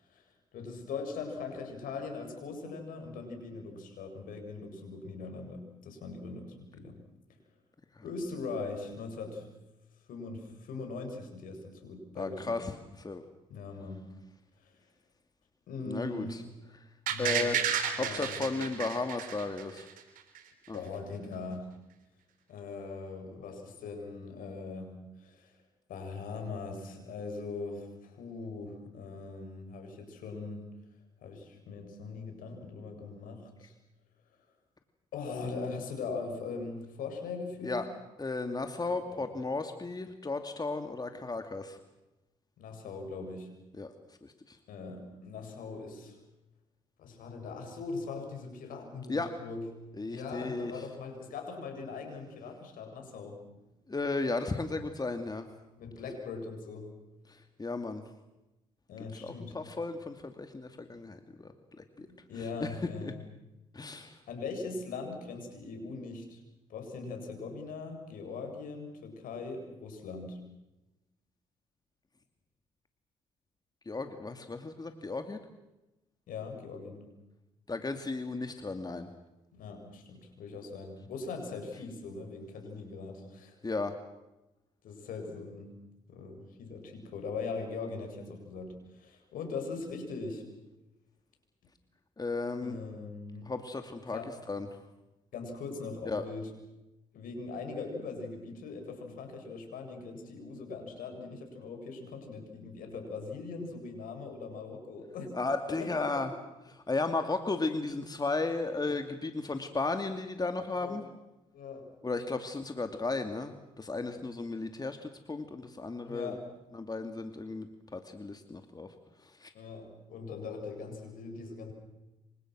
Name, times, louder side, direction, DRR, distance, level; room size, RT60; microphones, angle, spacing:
voice 1, 0.0-7.0 8.0-9.5 10.1-12.6 13.5-14.1 14.6-14.8 15.7-16.4 17.1-17.6 18.0-18.6 20.7-21.7 22.5-25.6 25.9-30.6 31.2-33.7 35.1-37.8 38.9-39.3 42.6-43.5 44.7-46.2 47.0-49.7 50.0-53.4 55.8-56.9 58.9-59.6 62.0-63.2 64.3-66.4 66.7-70.4 76.3-77.0 79.5-83.6 84.8-85.8 86.1-90.5 92.6-93.5 94.1-94.3 95.3-96.5 97.1-105.3 105.7-106.3 110.7-111.0 111.5-111.9 116.1-116.4 119.5-121.7, left 4 dB, 75° left, 4 dB, 7.0 m, -41 dB
voice 2, 12.2-12.7 13.0-13.2 15.9-16.4 16.7-16.8 17.2-17.6 18.0-19.9 20.7-20.8 37.6-37.9 38.2-41.8 43.7-43.9 44.2-44.6 49.1-49.3 50.0-50.9 53.9-55.5 57.3-58.0 59.0-61.5 62.0-62.1 62.4-62.8 63.0-63.1 63.7-64.2 73.9-75.4 77.7-79.1 83.6-83.9 92.2-92.8 93.4-94.2 94.5-94.7 96.1-96.2 105.3-106.3 106.7-111.0 112.0-116.3 116.7-118.9 119.2-119.5, left 3 dB, 25° left, 7 dB, 2.5 m, -35 dB
sound 1, 17.1-20.0 20.3-20.4, right 8 dB, 75° right, 3.7 m, -31 dB
27.5 x 25.5 x 6.3 m, 0.99 s
hypercardioid pair, 50°, 14 cm